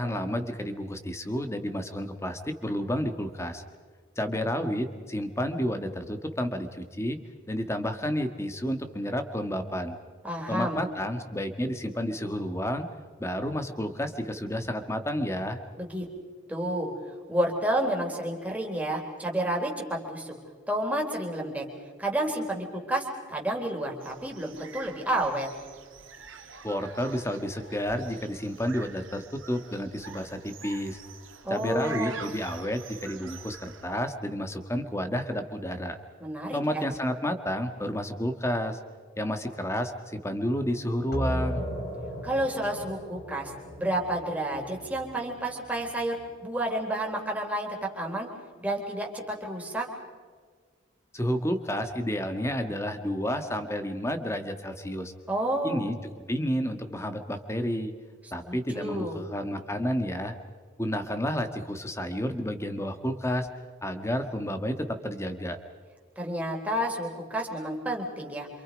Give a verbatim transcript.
Tahan lama jika dibungkus tisu dan dimasukkan ke plastik berlubang di kulkas. Cabai rawit simpan di wadah tertutup tanpa dicuci dan ditambahkan nih tisu untuk menyerap kelembapan. Tomat Paham. matang sebaiknya disimpan di suhu ruang, baru masuk kulkas jika sudah sangat matang ya. Begitu. Wortel memang sering kering ya. Cabai rawit cepat busuk. Tomat sering lembek. Kadang simpan di kulkas, kadang di luar. Tapi belum tentu lebih awet. Wortel bisa lebih segar jika disimpan di wadah tertutup dengan tisu basah tipis. Cabai rawit Oh, lebih awet jika dibungkus kertas dan dimasukkan ke wadah kedap udara. menarik Tomat ya. yang sangat matang baru masuk kulkas. Yang masih keras simpan dulu di suhu ruang. Kalau soal suhu kulkas, berapa derajat sih yang paling pas supaya sayur, buah, dan bahan makanan lain tetap aman dan tidak cepat rusak? Suhu kulkas idealnya adalah dua sampai lima derajat Celcius. Ini Oh, cukup dingin untuk menghambat bakteri, tapi tidak setuju. membutuhkan makanan ya. Gunakanlah laci khusus sayur di bagian bawah kulkas agar kelembabannya tetap terjaga. Ternyata suhu kulkas memang penting ya.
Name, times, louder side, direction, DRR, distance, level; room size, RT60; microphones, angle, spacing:
voice 1, 0.0-3.6 4.2-7.2 7.5-10.0 10.5-12.9 13.2-15.6 26.6-31.0 31.5-36.0 36.5-38.8 39.2-41.6 51.1-55.1 55.6-55.9 56.3-57.9 58.3-60.3 60.8-63.5 63.8-65.6, equal, 15° left, 7 dB, 1.7 m, -30 dB
voice 2, 10.2-10.8 15.8-16.1 16.5-16.9 17.3-20.3 20.7-21.6 22.0-25.5 31.4-32.2 36.2-36.8 42.2-48.3 48.6-49.9 55.3-55.9 58.4-59.2 66.2-68.5, right 1 dB, 5° right, 0 dB, 3.8 m, -30 dB
sound 1, 24.0-34.0, right 6 dB, 90° right, 2.2 m, -46 dB
sound 2, 41.1-46.5, equal, 55° left, 6.7 m, -36 dB
27.5 x 27.5 x 5.3 m, 1.5 s
head